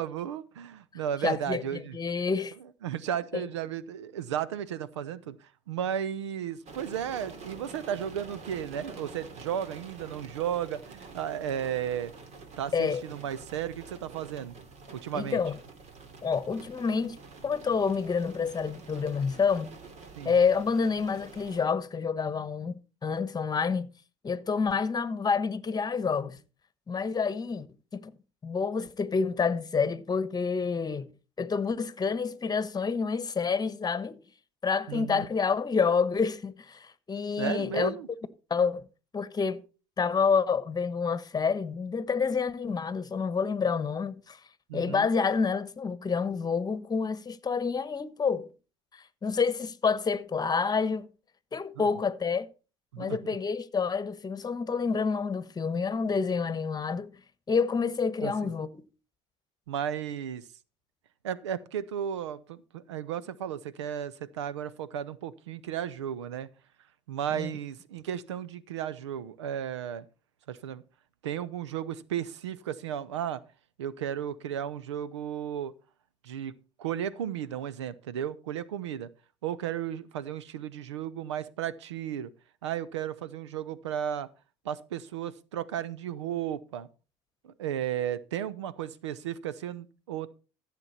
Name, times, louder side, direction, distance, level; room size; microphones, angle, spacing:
voice 1, 0.0-2.0 2.8-5.4 5.7-12.1 12.6-14.6 14.9-15.4 20.2-20.3 34.9-35.3 37.4-38.1 44.7-45.1 51.8-51.9 52.9-53.2 58.2-58.5 59.7-60.4 61.2-66.5 67.1-70.1 70.5-70.8 71.2-73.4 73.8-75.7 76.2-79.1 79.4-82.3 82.6-84.3 84.6-86.9 87.4-90.3, right 9 dB, 90° right, 0.7 m, -34 dB
voice 2, 1.2-2.6 3.3-3.4 12.7-13.0 15.1-15.6 16.2-17.2 17.4-19.7 20.2-22.7 23.0-23.9 24.2-26.4 26.9-27.7 27.9-28.1 28.4-31.1 31.4-34.2 34.6-38.0 38.5-38.9 39.1-39.6 40.0-44.4 44.7-48.5 49.2-51.1 51.5-52.5 53.0-57.1 57.5-58.8 67.3-67.5, left 5 dB, 30° left, 1.3 m, -28 dB
sound 1, 6.7-21.6, right 4 dB, 50° right, 3.1 m, -48 dB
14.5 x 7.6 x 4.2 m
hypercardioid pair, 70°, 14 cm